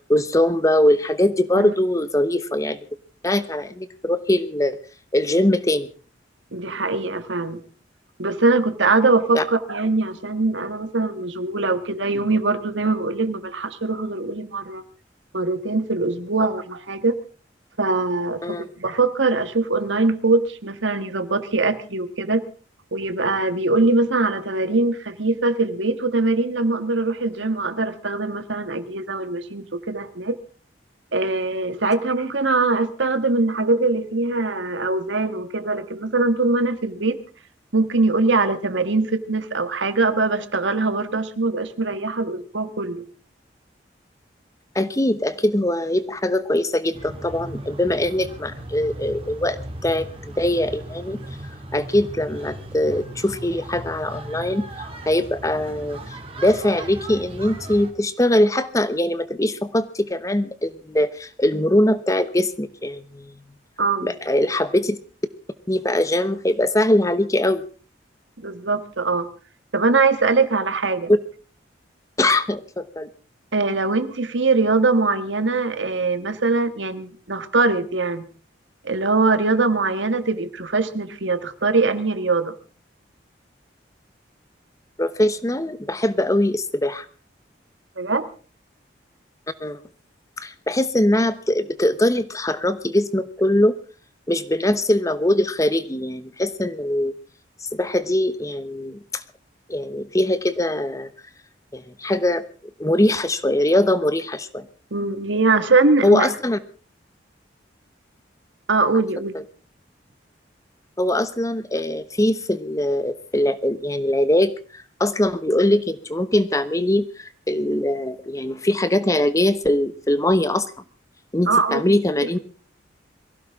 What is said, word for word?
والزومبا والحاجات دي برضو ظريفة، يعني بتشجعك على انك تروحي ال- الجيم تاني. دي حقيقة فعلا. بس انا كنت قاعدة لا. بفكر يعني عشان انا مثلا مشغولة وكده، يومي برضو زي ما بقولك ما بلحقش اروح غير قولي مرة مرتين في الاسبوع ولا حاجة. ف... مم. فكنت بفكر اشوف اونلاين كوتش مثلا يظبط لي اكلي وكده، ويبقى بيقول لي مثلا على تمارين خفيفة في البيت، وتمارين لما اقدر اروح الجيم واقدر استخدم مثلا اجهزة والماشينز وكده هناك. آه ساعتها ممكن استخدم الحاجات اللي فيها اوزان وكده، لكن مثلا طول ما انا في البيت ممكن يقول لي على تمارين فتنس او حاجة ابقى بشتغلها برضه عشان ما بقاش مريحة الاسبوع كله. اكيد اكيد هو هيبقى حاجة كويسة جدا طبعا، بما انك مع الوقت بتاعك ضيق يعني. اكيد لما ت- تشوفي حاجة على اونلاين هيبقى دافع ليكي ان انت تشتغلي، حتى يعني ما تبقيش فقدتي كمان ال- المرونة بتاعت جسمك يعني. اه بقى حبيتي تبني بقى جيم هيبقى سهل عليكي قوي. بالظبط اه. طب انا عايز اسألك على حاجة. اتفضلي. آه، لو انت في رياضة معينة، آه، مثلا يعني نفترض يعني اللي هو رياضة معينة تبقي بروفيشنال فيها، تختاري انهي رياضة؟ بروفيشنال بحب قوي السباحة. بجد؟ مم. بحس انها بت- بتقدري تحركي جسمك كله، مش بنفس المجهود الخارجي. يعني بحس ان السباحة دي يعني يعني فيها كده يعني حاجة مريحة شوية، رياضة مريحة شوية. مم، هي عشان هو أصلا اه قولي قولي. اتفضل. هو أصلا آه، في في ال في ال يعني العلاج أصلا بيقولك أنت ممكن تعملي ال- يعني في حاجات علاجية في ال- في المية أصلا، إن اه أنت اه بتعملي تمارين.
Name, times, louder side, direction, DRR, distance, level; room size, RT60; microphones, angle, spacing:
voice 1, 0.1-2.8 3.2-4.8 5.1-5.9 9.3-9.4 18.4-18.7 44.7-49.6 49.8-50.1 50.4-51.2 51.7-56.0 56.4-63.3 64.0-65.0 65.7-67.6 71.1-71.2 72.2-73.1 85.0-87.0 89.6-89.8 90.4-93.8 94.3-97.1 97.7-99.2 99.7-101.1 101.7-102.4 102.8-104.7 106.0-106.6 111.0-120.6 121.3-122.4, left 1 dB, 15° left, 13 dB, 0.9 m, -21 dB
voice 2, 6.5-7.6 8.2-14.8 15.3-17.2 17.8-22.4 22.9-30.4 31.1-37.2 37.7-43.0 63.8-64.1 68.4-69.3 69.7-71.1 73.5-78.2 78.8-82.5 88.0-88.3 104.9-106.3 108.7-109.3 121.5-121.8, right 3 dB, 85° right, 11 dB, 1.6 m, -22 dB
sound 1, 46.9-57.9, right 1 dB, 30° right, 2.5 m, -37 dB
23.0 x 16.0 x 3.6 m, 0.38 s
head